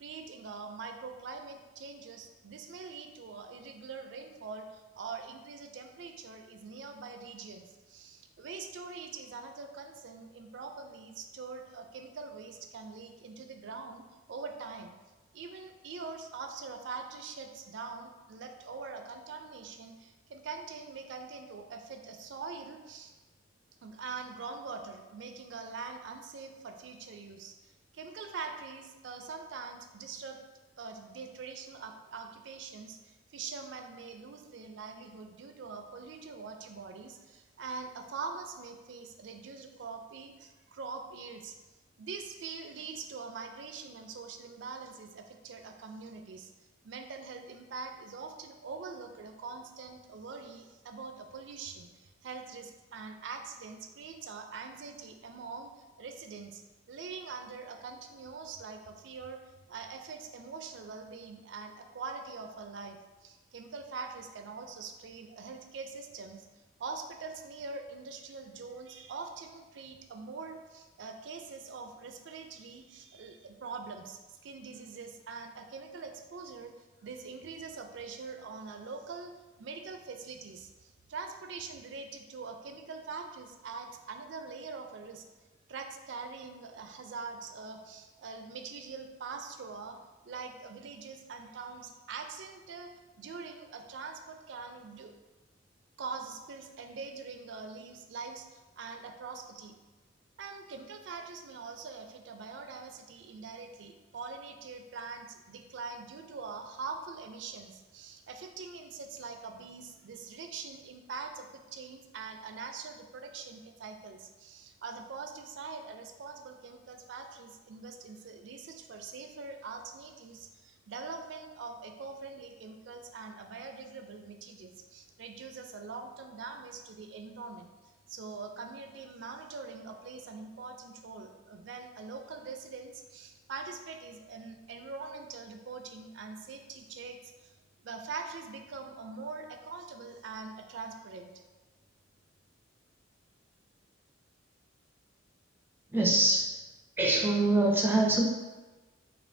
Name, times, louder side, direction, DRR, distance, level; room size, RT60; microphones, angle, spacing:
voice 1, 0.0-14.0 14.3-14.9 15.3-23.1 23.8-30.4 30.8-41.5 42.0-46.5 46.8-56.6 56.9-59.4 59.7-66.5 66.8-76.7 77.0-85.2 85.7-90.0 90.3-95.2 96.0-99.7 100.4-127.7 128.1-137.5 137.8-141.4, right 4 dB, 70° right, 5 dB, 0.4 m, -43 dB
voice 2, 145.9-146.5 147.0-148.2, right 2 dB, 10° right, 1 dB, 0.4 m, -24 dB
5.5 x 2.3 x 2.6 m, 1.2 s
head